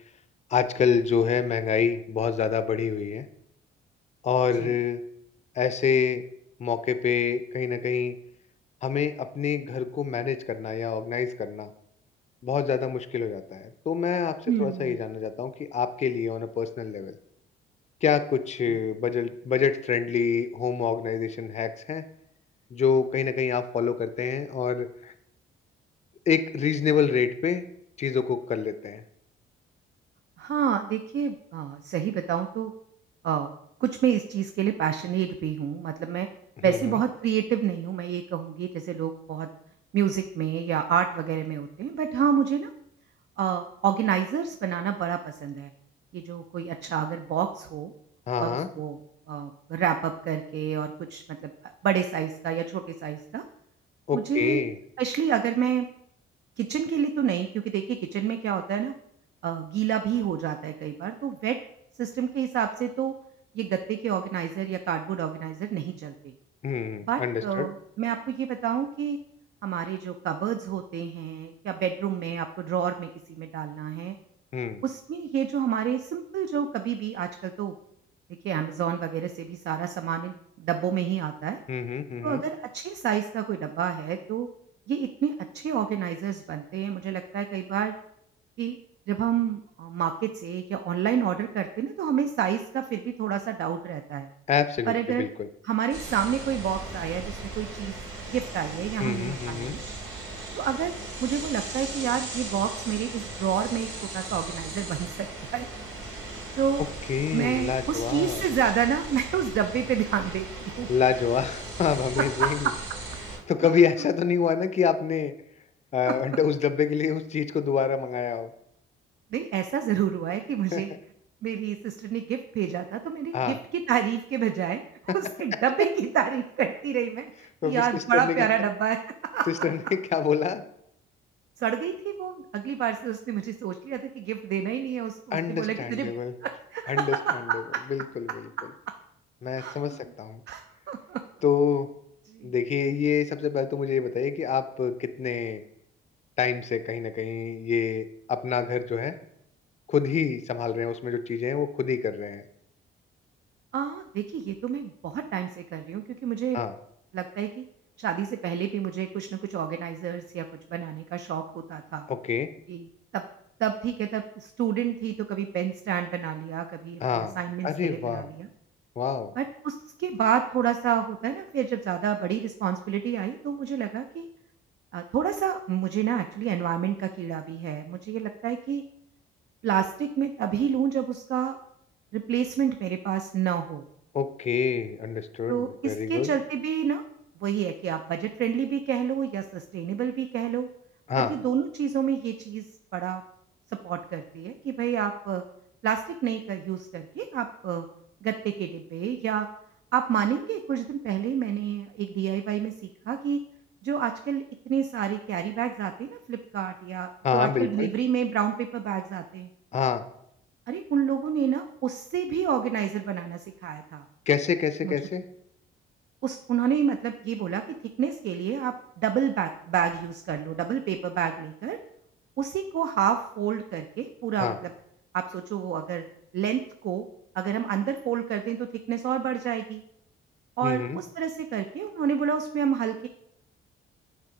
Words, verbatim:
आजकल जो है महंगाई बहुत ज़्यादा बढ़ी हुई है और जी, ऐसे मौके पे कहीं न कहीं हमें अपने घर को मैनेज करना या ऑर्गेनाइज़ करना बहुत ज़्यादा मुश्किल हो जाता है। तो मैं आपसे थोड़ा-सा ये हुँ। जानना चाहता हूँ कि आपके लिए ऑन अ पर्सनल लेवल क्या कुछ budget budget friendly home organisation hacks हैं, जो कहीं न कहीं आप फ़ॉलो करते हैं और एक रीज़नेबल रेट पे चीज़ों को कर लेते हैं? हाँ, देखिए अ, सही बताऊँ तो अ, कुछ मैं इस चीज़ के लिए पैशनेट भी हूँ। मतलब मैं हुँ, वैसे हुँ। बहुत क्रिएटिव नहीं हूँ, मैं ये कहूँगी जैसे लोग बहुत म्यूज़िक में या आर्ट वग़ैरह में होते हैं। बट हाँ, मुझे ना अ, ऑर्गेनाइज़र्स बनाना बड़ा पसंद है। कि जो कोई अच्छा अगर बॉक्स हो हाँ, और हाँ। उसको अ, रैप अप करके और कुछ मतलब अ, बड़े साइज़ का या छोटे साइज़ का, ओके। मुझे स्पेशली अगर मैं किचन के लिए तो नहीं, क्योंकि देखिए किचन में क्या होता है ना, अ, गीला भी हो जाता है कई बार, तो वेट सिस्टम के हिसाब से तो ये गत्ते के ऑर्गेनाइज़र या कार्डबोर्ड ऑर्गेनाइज़र नहीं चलते। हुँ, बट अंडरस्टूड। अ, मैं आपको ये बताऊँ कि हमारे जो कबर्ड्स होते हैं या बेडरूम में आपको ड्रॉवर में किसी में डालना है, हुँ, उसमें ये जो हमारे सिंपल जो कभी भी आजकल तो देखिए अमेज़न वगैरह से भी सारा सामान इन डब्बों में ही आता है। हुँ, हुँ, हुँ, तो हुँ। अगर अच्छे साइज़ का कोई डब्बा है, तो ये इतने अच्छे ऑर्गेनाइज़र्स बनते हैं, मुझे लगता है कई बार कि जब हम अ, मार्केट से या ऑनलाइन ऑर्डर करते हैं ना, तो हमें साइज़ का फिर भी थोड़ा-सा डाउट रहता है। पर एब्सोल्युटली, अगर बिल्कुल। हमारे सामने कोई बॉक्स आया है, जिसमें कोई चीज़ गिफ्ट आई है या हुँ, हमने हुँ, हुँ, मँगाया हुँ। है, तो अगर मुझे वो लगता है कि यार ये बॉक्स मेरे इस ड्रॉवर में एक छोटा-सा ऑर्गेनाइज़र बन सकता है, तो ओके, मैं उस चीज़ से लाजवाब, ज़्यादा ना मैं उस डब्बे पे ध्यान देती हूँ। लाजवाब, अमेज़िंग। तो कभी ऐसा तो नहीं हुआ ना कि आपने अ, ड उस डब्बे के लिए उस चीज़ को दोबारा मँगाया हो? नहीं, ऐसा ज़रूर हुआ है कि मुझे मेरी सिस्टर ने गिफ्ट भेजा था, तो मैंने हाँ, गिफ्ट की तारीफ़ के बजाय उसके डब्बे की तारीफ़ करती रही मैं, तो कि फिर यार सिस्टर बड़ा ने प्यारा क्या डब्बा है। सिस्टर ने क्या बोला? सड़ गई थी वो, अगली बार से उसने मुझे सोच लिया था कि गिफ्ट देना ही नहीं है उसको, उसने बोला कि तुझे अंडरस्टैंडेबल, अंडरस्टैंडेबल, बिल्कुल, बिल्कुल। मैं समझ सकता हूँ। तो जी। देखिए, ये सबसे पहले तो मुझे ये बताइए कि आप कितने टाइम से कहीं न कहीं ये अपना घर जो है, खुद ही सँभाल रहे हैं, उसमें जो चीज़ें हैं, वो खुद ही कर रहे हैं? अ, देखिए ये तो मैं बहुत टाइम से कर रही हूँ, क्योंकि मुझे हाँ। लगता है कि शादी से पहले भी मुझे कुछ न कुछ ऑर्गेनाइज़र्स या कुछ बनाने का शौक होता था। ओके। कि तब तब ठीक है, तब स्टूडेंट थी तो कभी पेन स्टैंड बना लिया, कभी अपने हाँ। असाइनमेंट्स के अरे लिए बना वाह! लिया। वॉव! बट उसके बाद थोड़ा-सा होता है ना, फिर जब ज़्यादा बड़ी रिस्पॉन्सिबिलिटी आई तो मुझे लगा कि अ, थोड़ा-सा मुझे ना एक्चुअली एनवायरनमेंट का कीड़ा भी है। मुझे ये लगता है कि प्लास्टिक मैं तभी लूँ जब उसका रिप्लेसमेंट मेरे पास ना हो। ओके, तो अंडरस्टूड, वेरी इसके गुड। चलते भी ना वही है कि आप बजट फ्रेंडली भी कह लो या सस्टेनेबल भी कह लो, बट हाँ, ये दोनों चीज़ों में ये चीज़ बड़ा सपोर्ट करती है कि भई आप प्लास्टिक नहीं कर यूज़ करके आप अ, गत्ते के डिब्बे, या आप मानेंगे कुछ दिन पहले मैंने एक डीआईवाई में सीखा कि जो आजकल इतने सारे कैरी बैग्स आते हैं ना फ्लिपकार्ट, या जो हाँ, आजकल बिल्कुल। डिलीवरी में ब्राउन पेपर बैग्स आते हैं, हाँ, अरे उन लोगों ने ना उससे भी ऑर्गेनाइज़र बनाना सिखाया था। कैसे, कैसे, मुझे कैसे? उस उन्होंने मतलब ये बोला कि थिकनेस के लिए आप डबल बैग बैग यूज़ कर लो, डबल पेपर बैग लेकर उसी को हाफ फ़ोल्ड करके पूरा, हाँ, मतलब आप सोचो वो अगर लेंथ को अगर हम अंदर फ़ोल्ड कर दें तो थिकनेस और बढ़ जाएगी, हुँ, और हुँ। उस तरह से करके उन्होंने बोला उसमें हम हल्के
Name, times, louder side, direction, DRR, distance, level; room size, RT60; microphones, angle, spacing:
voice 1, 0.5-3.3 4.2-5.0 5.6-6.2 6.6-8.1 8.8-11.7 12.4-17.2 18.0-22.0 22.7-25.1 26.3-27.6 28.0-29.0 36.6-36.8 48.3-48.7 54.1-54.8 66.6-67.7 74.5-74.8 81.7-82.4 94.5-95.5 99.0-99.8 107.1-108.4 110.9-112.6 113.5-115.3 115.9-118.5 120.7-121.0 123.3-123.6 127.6-128.4 129.5-130.6 135.3-136.3 136.9-137.1 137.5-137.6 137.9-138.4 139.4-140.4 141.4-141.9 142.4-145.6 146.4-149.1 149.9-152.4 156.5-156.7 162.1-162.5 167.0-167.3 167.6-168.3 169.0-169.3 184.1-186.3 191.1-191.3 207.2-207.9 209.7-210.0 214.3-215.2 224.4-224.6 230.6-231.0, left 7 dB, 35° left, 12 dB, 0.4 m, -27 dB
voice 2, 14.5-15.0 18.7-18.8 30.4-32.7 33.2-33.5 33.8-36.3 36.6-39.5 39.9-42.7 43.4-45.7 46.1-47.9 48.4-49.0 49.3-51.5 51.8-53.4 54.1-54.6 55.0-55.9 56.6-58.9 59.4-61.6 62.0-63.1 63.5-66.3 67.0-69.2 69.6-74.2 74.8-77.7 78.4-81.6 82.2-84.5 84.9-87.9 88.6-88.8 89.1-94.3 94.9-95.3 95.6-98.0 98.3-99.8 100.5-101.0 101.2-105.3 105.5-105.7 106.6-106.8 107.3-110.9 112.2-112.7 113.6-113.7 116.1-116.2 119.3-120.9 121.4-129.0 129.3-129.5 131.6-136.1 136.4-137.8 139.6-139.8 140.5-141.2 142.3-142.5 153.7-156.6 157.1-157.6 158.0-160.5 160.7-162.1 162.7-162.9 163.1-163.2 163.6-168.5 169.4-174.3 174.9-178.8 179.6-181.6 182.1-183.8 185.5-187.0 187.4-190.7 191.2-192.6 192.9-193.2 193.8-195.4 195.8-197.9 198.2-199.5 199.9-202.7 203.1-203.4 203.8-209.5 210.7-214.0 214.8-214.9 216.2-217.6 218.0-221.8 222.4-224.7 225.1-226.0 226.3-227.1 227.3-229.8 230.6-233.1, right 9 dB, 60° right, 7 dB, 0.5 m, -28 dB
sound 1, 95.9-113.4, right 2 dB, 80° right, 2.7 m, -38 dB
6.5 x 3.5 x 4.8 m, 0.74 s
cardioid pair, 90°, 20 cm